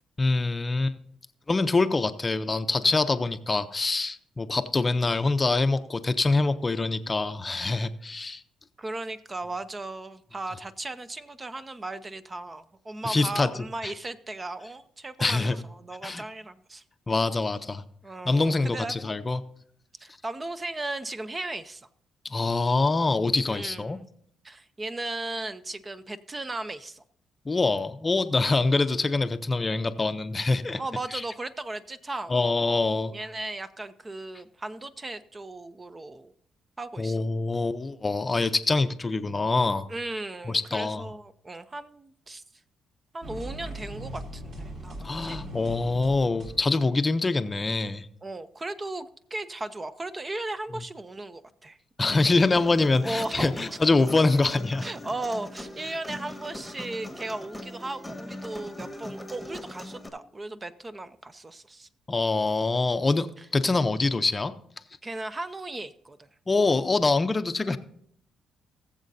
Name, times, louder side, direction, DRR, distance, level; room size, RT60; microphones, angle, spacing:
voice 1, 0.2-0.9 1.5-8.4 13.0-13.5 13.8-13.9 15.2-15.6 16.0-16.2 17.1-17.8 18.3-19.4 22.2-24.0 27.5-30.8 31.1-31.2 32.3-33.1 37.0-39.9 40.5-41.1 45.0-48.1 52.0-54.8 62.1-64.5 66.5-67.8, left 3 dB, 25° left, 10 dB, 0.6 m, -25 dB
voice 2, 8.8-16.8 18.0-19.1 20.0-21.9 23.5-24.1 24.4-27.0 30.8-32.6 33.1-36.3 36.8-37.2 39.9-42.4 43.1-45.4 48.2-51.8 52.1-52.2 53.0-53.8 54.8-61.9 63.4-63.5 65.0-66.2, right 2 dB, 25° right, 12 dB, 0.5 m, -36 dB
sound 1, 43.2-47.0, equal, 65° right, 2.4 m, -39 dB
Human voice, 52.1-60.1, left 1 dB, 5° left, 1.2 m, -40 dB
19.5 x 7.4 x 2.6 m, 0.68 s
cardioid pair, 90°, 0 cm